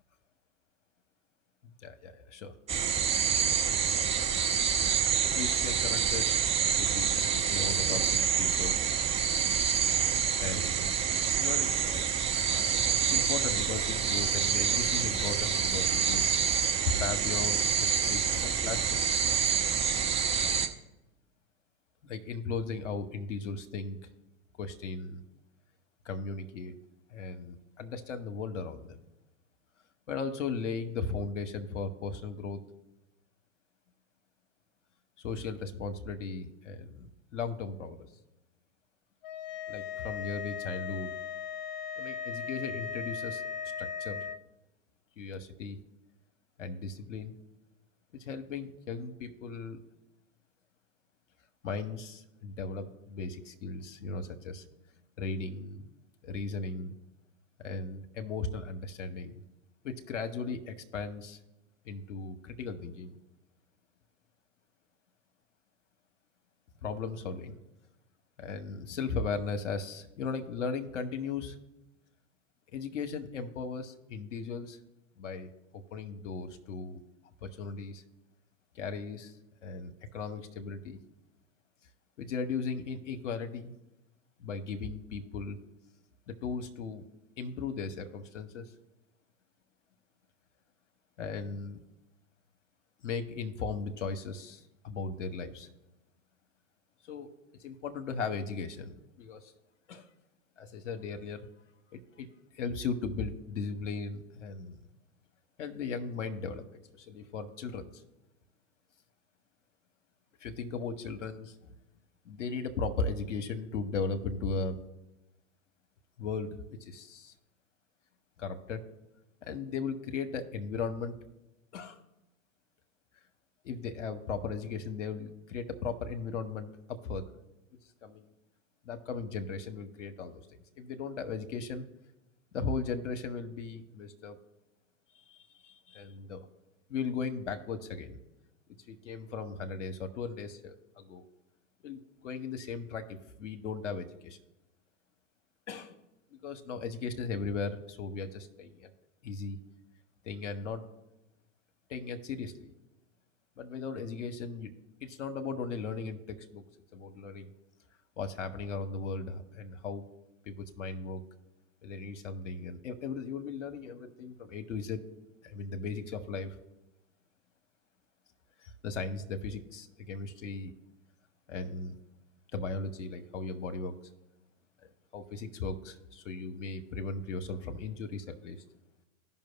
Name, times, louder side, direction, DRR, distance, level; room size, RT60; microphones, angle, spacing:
voice 1, 1.8-2.5 4.8-5.1 5.3-6.3 6.8-8.8 10.4-10.9 11.3-11.7 12.5-16.4 16.9-17.7 18.0-19.2 22.0-24.0 24.6-25.2 26.0-26.8 27.1-29.0 30.1-32.6 35.2-38.1 39.7-41.1 42.0-43.4 43.8-44.2 45.2-45.8 46.6-47.3 48.1-49.8 51.6-54.6 55.2-55.9 56.2-56.9 57.6-59.4 59.8-61.4 61.8-63.2 66.8-67.6 68.4-71.6 72.7-74.8 75.2-77.0 77.4-78.0 78.7-79.3 79.6-81.0 82.2-83.7 84.4-85.6 86.3-87.0 87.4-88.7 91.2-91.8 93.0-95.7 97.0-99.5 99.9-100.1 100.6-101.5 101.9-102.3 102.5-104.8 105.6-106.7 107.0-108.0 110.4-111.5 112.2-114.8 116.2-117.3 118.4-118.8 119.4-121.2 121.7-122.0 123.6-127.3 128.0-128.3 128.8-130.4 130.8-131.9 132.5-134.4 135.1-135.4 135.6-136.5 136.9-138.2 138.9-141.2 141.8-144.4 145.7-146.0 146.3-148.9 149.2-149.6 150.2-150.8 151.9-152.7 153.6-154.7 155.0-156.6 156.9-157.5 158.2-160.1 160.5-161.2 161.8-165.0 165.4-166.6 168.6-170.7 171.5-171.9 172.5-174.0 175.1-178.6, left 4 dB, 70° left, 7 dB, 1.0 m, -37 dB
sound 1, 2.7-20.7, right 7 dB, 15° right, 0.5 m, -27 dB
sound 2, 39.2-44.4, left 7 dB, 45° left, 0.6 m, -38 dB
15.5 x 5.6 x 2.3 m, 0.95 s
figure-of-eight pair, 90°, 38 cm